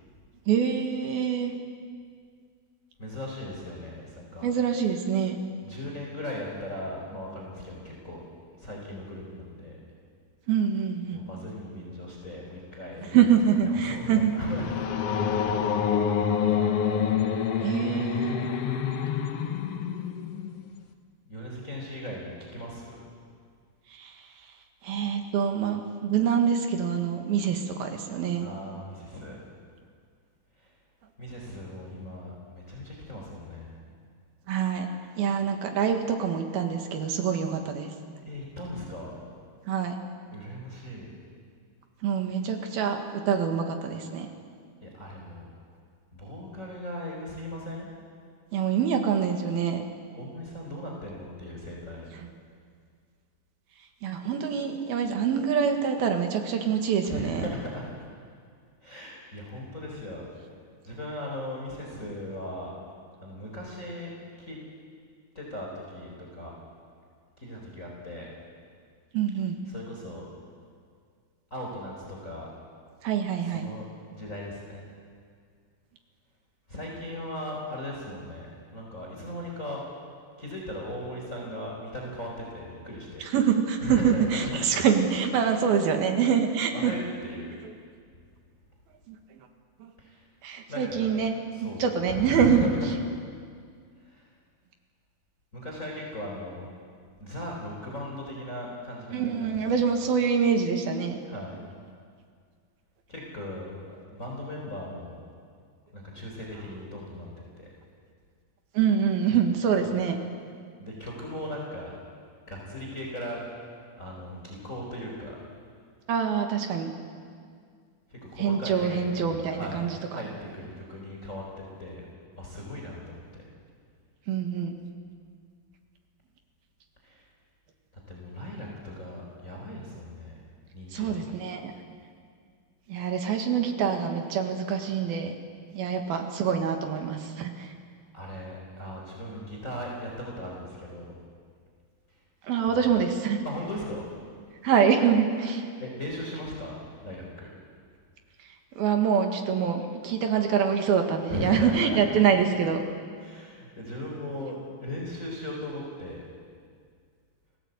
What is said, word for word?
へえ。珍しいですよね、なんか。珍しいですね。じゅうねんぐらいやったら、まあわかるんですけど、結構最近のグループなんで、うんうんうん。もうバズりに便乗して、もう一回リリースし直そうみたいな。へえ。米津玄師以外に聞きます？えっと、まあ、無難ですけど、あの、ミセスとかですよね。あー、ミセス。ミセスも今、めちゃめちゃ来てますもんね。はい。いやー、なんかライブとかも行ったんですけど、すごい良かったです。え、行ったんですか？はい。羨ましい。もうめちゃくちゃ歌が上手かったですね。いや、あれもう、ボーカルがエグすぎません？いや、もう意味わかんないですよね。大森さんどうなってんのっていう声帯。いや、本当に、やばいです。あんぐらい歌えたらめちゃくちゃ気持ちいいですよね。いや、本当ですよ。自分、あの、ミセスは、あの、昔聞いてた時とか、聞いてた時があって、うんうん。それこそ、青と夏とか、はいはいはい。その時代ですね。最近は、あれですもんね。なんか、いつの間にか、気づいたら大森さんが見た目変わっててびっくりして、確かに。まあ、そうですよね。あれっていう、なん最か、近ね、ちょっとそう。ね。昔は結構あの、ザ・ロックバンド的な感じのうイメージなんでん、私もすけど、そういうイメージでしたね。はい。結構、バンドメンバーも、なんか中性的にどんどんなってって、うんうんうん、そうですね。で、曲もなんか、がっつり系から、あの、技巧というか、ああ、確かに。結構細変かいところに、調変調みたいなはい、感じとか。入ってくる曲に変わってって、あ、すごいなと思って。うんうん。だってもう、ライラックとか、やばいですもんね。人気そうです度が。ね。いや、あれ最初のギターがめっちゃ難しいんで、いや、やっぱすごいなと思います。あれ、あ、自分ギターやったことあるんですけど、ああ、私もです。あ、本当ですか？はい。え、練習しましたライラック？はもうちょっともう聞いた感じから無理そうだったんで、や、やってないですけど。自分も練習しようと思って、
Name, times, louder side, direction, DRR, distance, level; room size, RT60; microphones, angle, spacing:
voice 1, 0.5-1.5 4.4-5.4 10.5-11.3 13.1-14.3 17.6-18.4 23.9-24.3 24.8-28.5 34.5-34.9 35.2-37.9 39.7-40.0 42.0-44.3 48.5-49.8 52.2-52.3 54.0-57.5 69.1-69.6 73.0-73.7 83.2-86.9 89.1-89.2 89.8-89.9 90.4-92.7 99.1-101.2 108.7-110.2 116.1-116.9 118.4-120.2 124.3-124.8 130.9-131.7 132.9-135.3 135.7-137.7 142.4-143.4 144.6-145.7 148.8-152.8, right 7 dB, 75° right, 4 dB, 3.7 m, -25 dB
voice 2, 3.0-4.5 5.6-8.2 8.6-9.8 11.1-13.2 13.6-14.8 21.3-23.1 28.4-29.4 30.6-30.7 31.2-33.7 38.2-39.2 40.3-41.1 44.8-45.5 46.1-47.9 50.1-52.1 57.1-57.9 58.8-60.3 60.8-62.8 63.2-64.1 64.4-64.6 65.3-66.5 67.4-68.3 69.7-70.2 71.5-72.5 73.4-73.8 74.1-74.8 76.7-79.8 80.4-83.3 83.8-84.2 85.3-85.6 86.7-87.6 90.0-90.3 90.7-91.1 91.4-92.7 94.0-94.3 95.5-96.7 97.2-99.8 101.3-101.6 103.1-105.2 105.9-107.3 107.6-107.7 110.8-112.0 112.5-113.7 114.0-115.4 118.1-121.4 121.8-122.0 122.4-123.4 127.0-127.2 128.1-130.4 130.7-131.2 138.1-141.2 142.1-142.2 142.7-142.9 143.4-144.1 145.8-147.5 151.3-152.2 153.2-156.3, left 1 dB, 20° left, -1 dB, 4.2 m, -38 dB
sound 1, 13.4-20.8, left 7 dB, 90° left, 1.3 m, -28 dB
29.0 x 18.0 x 8.2 m, 2.1 s
omnidirectional pair, 4.5 m